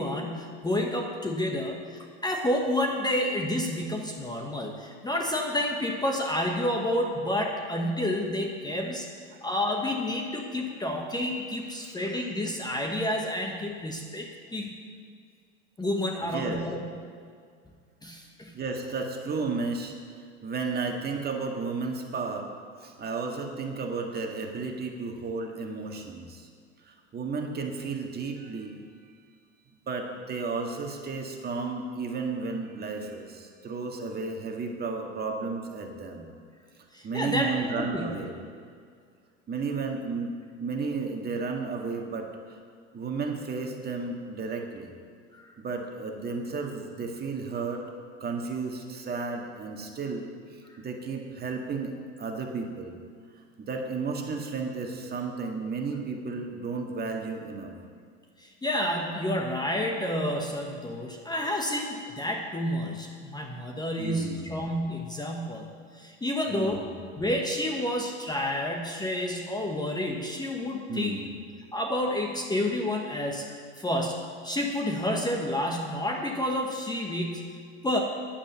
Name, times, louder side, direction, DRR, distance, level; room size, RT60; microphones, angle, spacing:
voice 1, 0.0-9.1 9.4-14.8 15.8-16.9 18.0-18.5 36.9-37.5 37.8-38.1 45.3-45.5 50.7-50.8 58.4-66.9 67.2-71.2 71.7-77.5 77.8-78.0, left 1 dB, 10° left, 1 dB, 1.3 m, -30 dB
voice 2, 18.5-20.0 20.4-22.5 22.8-26.5 26.8-28.8 29.9-36.3 37.0-38.4 39.5-42.6 42.9-44.9 45.6-47.8 48.2-51.9 52.2-52.9 53.6-57.7 64.0-64.5 66.5-67.0 70.9-71.3, right 4 dB, 25° right, 2 dB, 1.8 m, -33 dB
10.5 x 8.6 x 7.1 m, 2.1 s
hypercardioid pair, 90°, 36 cm